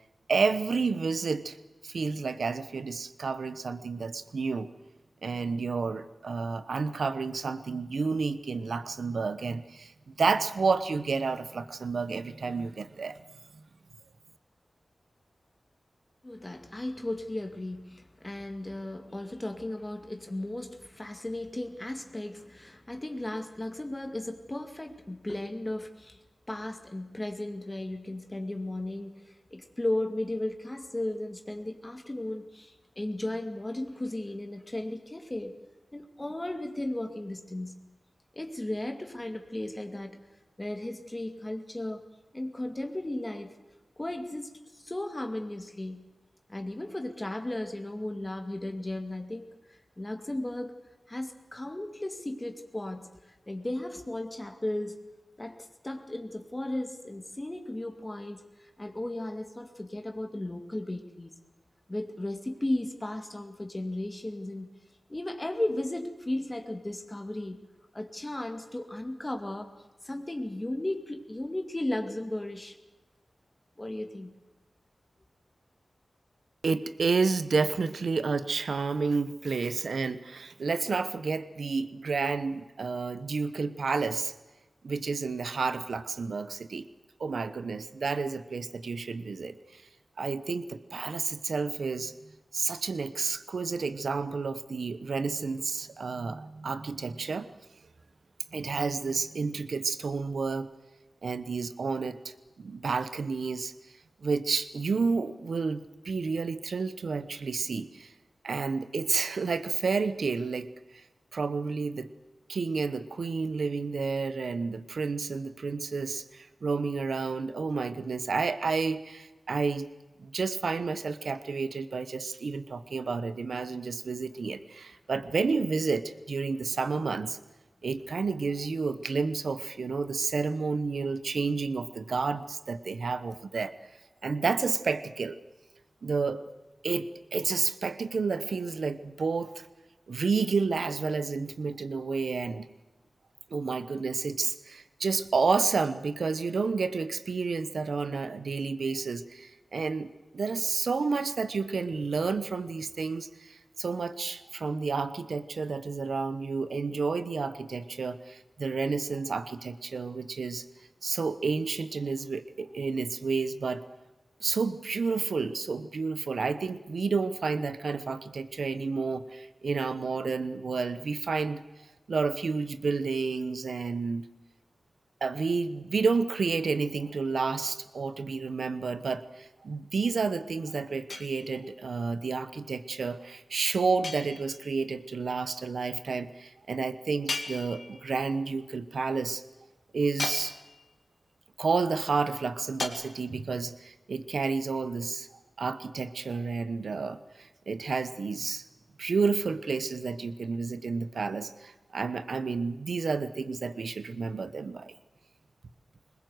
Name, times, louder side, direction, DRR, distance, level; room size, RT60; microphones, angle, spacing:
voice 1, 0.3-1.6 1.8-4.7 5.2-13.2 76.6-84.3 84.8-86.9 87.2-89.8 90.2-92.1 92.5-97.5 98.5-100.7 101.2-103.7 104.2-108.1 108.4-111.0 111.3-112.1 112.5-119.9 120.2-127.4 127.8-133.7 134.2-135.4 136.0-136.4 136.8-139.7 140.1-142.7 143.5-160.7 161.0-163.8 164.4-174.2 175.2-189.4 189.9-190.6 191.6-195.3 195.6-198.6 199.0-204.9, right 4 dB, 80° right, 13 dB, 1.0 m, -30 dB
voice 2, 16.2-26.2 26.5-35.6 35.9-37.9 38.3-40.2 40.6-42.0 42.3-43.5 44.0-46.0 46.5-50.8 51.1-53.1 53.5-55.0 55.4-61.4 61.9-64.7 65.1-67.6 67.9-69.7 70.0-72.8 73.8-74.3, left 1 dB, 25° left, 5 dB, 2.2 m, -35 dB
sound 1, 181.1-181.8 184.0-184.8 187.3-188.2 190.2-191.0 192.8-192.9, left 3 dB, 65° left, 2.4 m, -37 dB
21.0 x 20.0 x 8.0 m, 1.1 s
cardioid pair, 55°, 0 cm